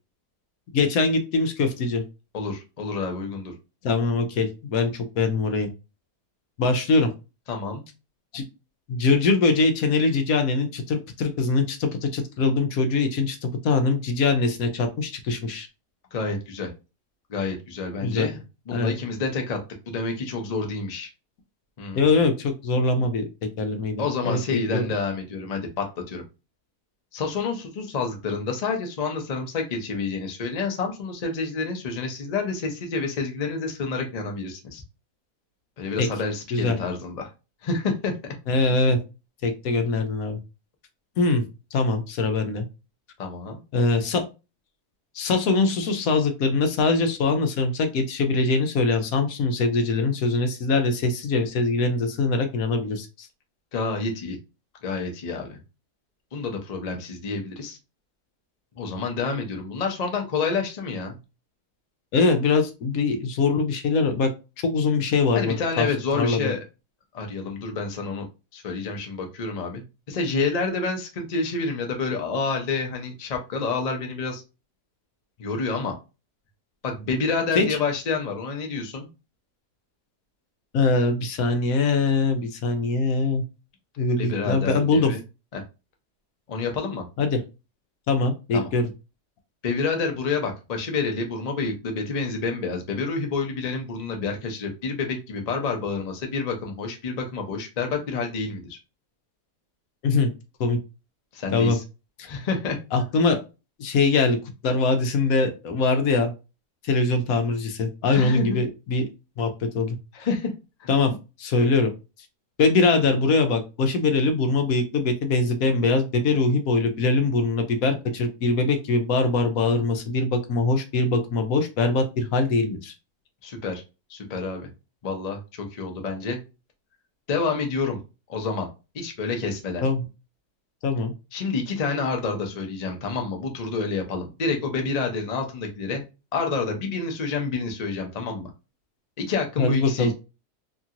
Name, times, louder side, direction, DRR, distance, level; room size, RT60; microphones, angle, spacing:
voice 1, 0.7-2.0 3.8-5.7 6.6-7.1 8.3-8.4 8.9-15.7 18.0-18.3 18.7-18.9 21.9-24.4 24.7-24.8 36.0-36.1 36.5-36.8 38.5-39.0 39.4-40.4 41.2-41.4 41.7-42.6 43.7-44.2 45.1-53.3 62.1-64.3 64.6-65.9 66.1-66.5 77.6-77.7 80.7-83.4 84.0-85.1 87.2-87.4 88.1-88.8 100.0-100.3 100.6-100.8 101.5-101.8 102.9-103.4 103.8-104.4 104.6-106.3 106.8-109.1 109.4-110.0 110.9-111.9 112.6-122.9 129.8-130.0 130.8-131.1 139.6-140.1, left 3 dB, 70° left, 6 dB, 1.0 m, -22 dB
voice 2, 2.3-3.5 7.5-7.8 16.1-16.7 17.3-18.4 18.7-21.1 21.8-22.0 24.0-26.2 27.1-34.8 35.8-37.3 37.6-38.1 43.2-43.6 53.7-54.4 54.8-55.6 56.3-57.8 58.8-61.2 65.3-66.6 67.1-68.3 68.5-69.8 70.1-74.4 75.4-75.9 76.8-79.1 84.2-85.2 85.5-85.6 86.5-87.0 88.5-88.7 89.6-98.8 101.3-101.8 102.2-102.8 108.1-108.6 110.1-110.5 110.8-110.9 123.4-123.8 124.1-124.7 125.0-126.4 127.3-128.0 128.3-128.7 128.9-129.8 131.3-136.0 136.3-138.5 139.2-140.1, left 4 dB, 85° left, 2 dB, 0.3 m, -28 dB
2.9 x 2.8 x 2.5 m, 0.29 s
omnidirectional pair, 1.7 m